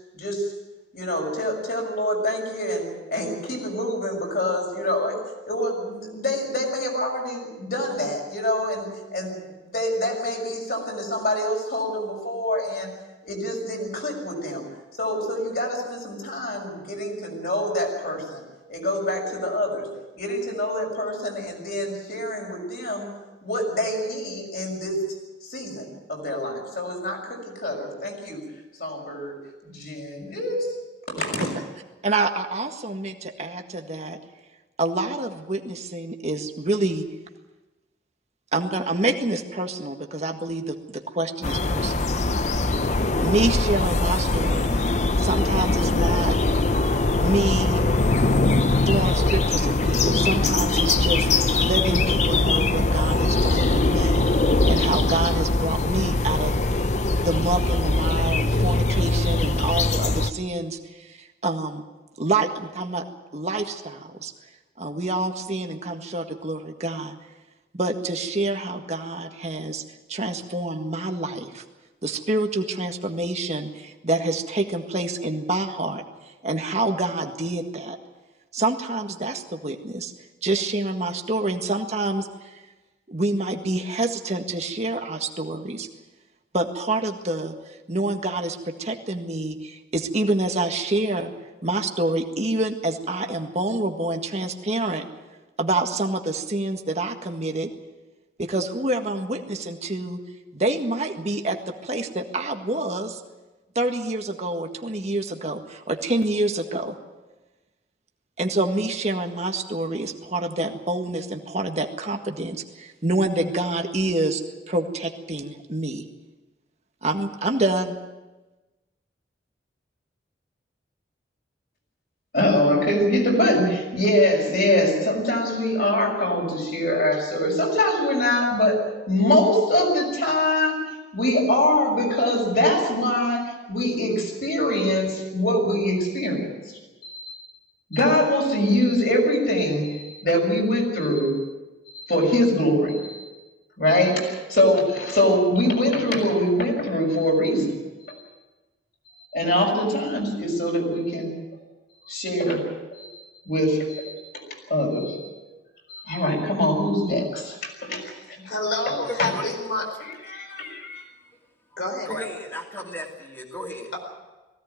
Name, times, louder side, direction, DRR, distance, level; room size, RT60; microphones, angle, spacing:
voice 1, 0.1-0.5 0.9-9.4 9.7-12.9 13.2-14.7 15.0-18.4 18.7-19.9 20.2-23.1 23.4-25.2 25.4-28.4 28.8-29.3 29.6-30.8 31.2-31.4 122.3-137.4 137.9-141.4 141.9-143.2 143.8-147.8 148.1-148.2 149.3-151.3 152.1-152.6 152.9-154.3 154.7-155.3 155.9-158.0 158.3-158.5 158.9-159.0 159.2-159.3 160.2-161.0, left 1 dB, 60° left, 0 dB, 6.4 m, -24 dB
voice 2, 31.2-31.5 32.0-34.2 34.8-37.1 38.5-42.1 43.2-44.8 45.2-46.3 47.2-47.9 48.8-51.3 51.6-54.2 54.7-56.5 57.2-61.8 62.2-63.0 63.3-64.3 64.8-67.1 67.7-69.8 70.1-71.6 72.0-76.0 76.4-78.0 78.5-80.1 80.4-82.6 83.1-85.9 86.5-87.5 87.9-91.3 91.6-95.0 95.6-97.7 98.4-100.2 100.5-103.2 103.7-107.0 108.4-114.4 114.7-116.0 117.0-118.0, right 2 dB, 40° right, 4 dB, 1.7 m, -27 dB
sound 1, 41.4-60.3, left 2 dB, 40° left, 0.8 m, -22 dB
voice 3, 158.5-159.9 161.8-162.3, left 2 dB, 85° left, 4 dB, 4.6 m, -27 dB
voice 4, 159.1-159.6 160.5-160.6 162.0-163.9, left 1 dB, 15° left, 1 dB, 2.9 m, -35 dB
19.5 x 17.0 x 9.3 m, 1.1 s
head